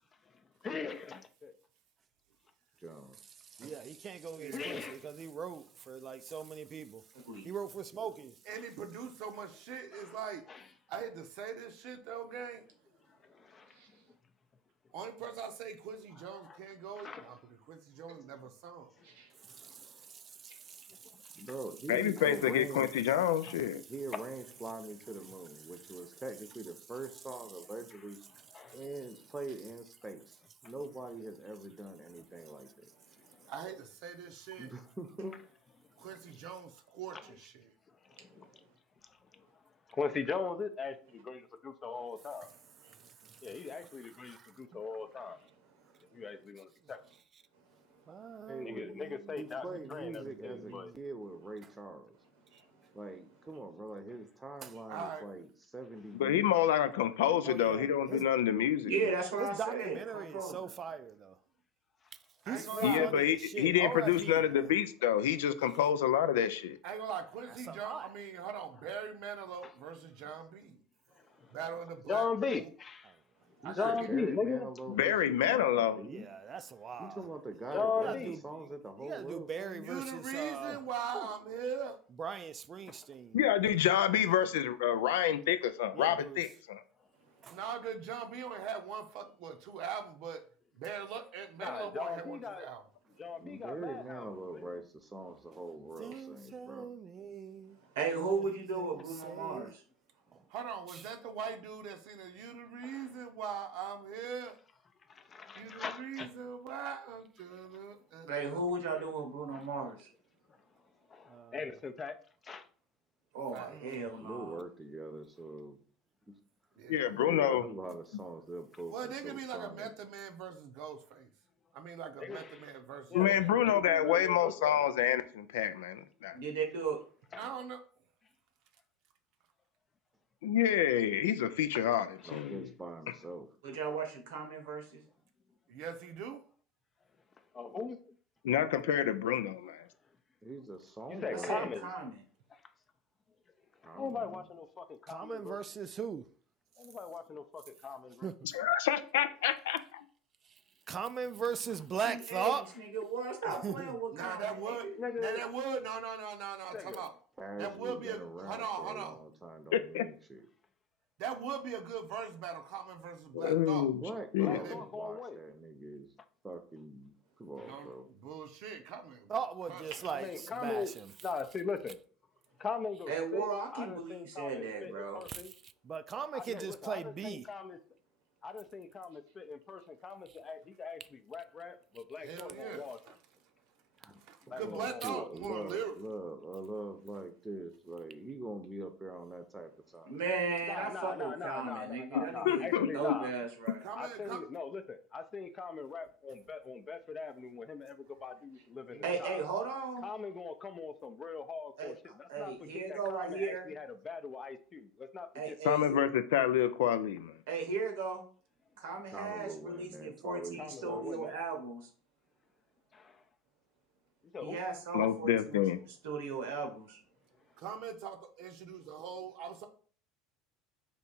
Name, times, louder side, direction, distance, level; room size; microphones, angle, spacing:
voice 1, 0.3-1.5 4.5-5.1 8.5-8.6 9.9-10.2 10.5-10.7 13.1-14.0 16.2-16.6 17.0-17.4 19.0-19.1 19.5-20.0 21.1-21.5 22.2-22.3 23.5-23.6 24.1-24.2 28.5-28.9 33.3-33.5 36.0-36.4 37.1-37.4 37.9-38.6 39.0-39.5 39.9-42.5 43.4-45.4 46.1-47.0 48.6-50.9 62.5-63.2 66.4-66.5 69.6-69.7 71.2-71.6 72.1-73.2 73.8-74.7 77.7-78.4 82.9-83.0 91.6-92.7 93.2-94.3 94.5-94.8 102.8-103.1 105.1-106.3 109.5-109.7 111.1-112.2 112.4-112.7 122.2-122.7 123.1-124.9 127.3-127.5 132.2-132.5 137.5-138.2 141.1-141.9 142.5-142.6 143.8-145.6 146.8-148.3 155.0-155.4 156.7-157.1 164.4-165.4 167.6-167.7 170.1-170.9 171.2-172.0 172.6-175.5 176.3-177.8 178.4-183.0 184.5-185.3 190.6-193.3 193.9-199.4 200.0-205.6 210.6-211.3 212.9-213.2 214.3-214.6, left 5 dB, 30° left, 0.5 m, -40 dB
voice 2, 2.8-3.2 21.3-22.9 23.9-28.2 28.7-32.9 34.6-35.4 48.5-48.9 49.4-52.2 52.9-56.6 57.3-57.9 73.6-76.3 77.0-79.9 80.7-80.8 81.1-81.3 93.4-96.9 114.2-115.8 116.3-116.4 117.1-119.9 132.2-133.5 140.4-141.8 143.8-144.4 157.4-160.5 163.9-166.1 166.4-168.1 184.0-184.2 184.5-190.2 209.1-211.1, right 2 dB, 15° right, 0.7 m, -44 dB
voice 3, 3.5-7.0 7.4-8.3 19.6-19.8 20.1-21.1 43.3-43.4 44.3-44.5 48.1-49.3 49.7-49.8 50.2-50.9 54.6-54.7 57.5-58.3 59.4-61.3 62.5-62.7 63.0-64.7 67.7-68.1 76.0-77.2 78.0-78.4 79.0-80.8 82.2-83.4 85.9-86.4 87.4-87.6 96.0-97.8 98.1-98.4 98.7-98.9 99.2-99.7 100.3-100.4 100.9-101.0 111.3-111.6 113.7-114.1 145.1-146.3 148.2-148.4 150.9-152.6 153.5-153.9 169.3-171.1 175.3-175.4 175.8-177.4, right 7 dB, 35° right, 0.3 m, -40 dB
voice 4, 4.4-4.9 8.5-10.4 10.9-12.6 14.9-18.9 33.5-34.7 36.0-37.7 54.9-55.2 62.5-63.1 66.8-70.8 71.5-72.3 73.6-73.9 79.8-82.0 87.5-90.4 90.7-92.8 100.5-104.5 105.5-108.6 113.5-113.8 116.8-117.1 118.9-121.3 121.7-123.5 127.4-127.8 135.7-136.4 154.1-154.9 155.2-157.1 157.6-159.2 161.2-163.9 164.6-164.8 167.6-169.3 169.7-170.2 182.2-183.1 184.3-185.9 192.5-192.7 193.8-194.4 198.9-199.1 217.6-219.7, right 7 dB, 65° right, 0.6 m, -41 dB
voice 5, 7.1-7.5 13.7-13.9 19.0-19.3 42.9-43.0 52.5-52.6 58.9-60.7 96.1-96.2 97.9-99.8 108.2-110.1 113.3-114.6 126.3-127.0 133.6-135.0 141.3-142.2 152.0-155.0 173.1-175.2 190.1-193.8 199.0-200.0 201.8-201.9 202.3-203.7 205.3-206.0 207.5-208.2 208.8-211.9 214.4-215.6 216.0-217.0, right 4 dB, 85° right, 1.0 m, -37 dB
voice 6, 21.9-23.8 56.2-59.1 62.8-66.8 74.9-76.0 83.3-86.8 116.9-117.6 123.1-126.4 130.4-132.7 138.4-139.8 148.5-150.0 159.7-160.0 163.3-164.0 164.3-164.6 192.1-192.9 205.6-207.3 214.9-215.8, left 11 dB, 90° left, 0.3 m, -28 dB
3.4 x 2.8 x 4.2 m
supercardioid pair, 100°, 0 cm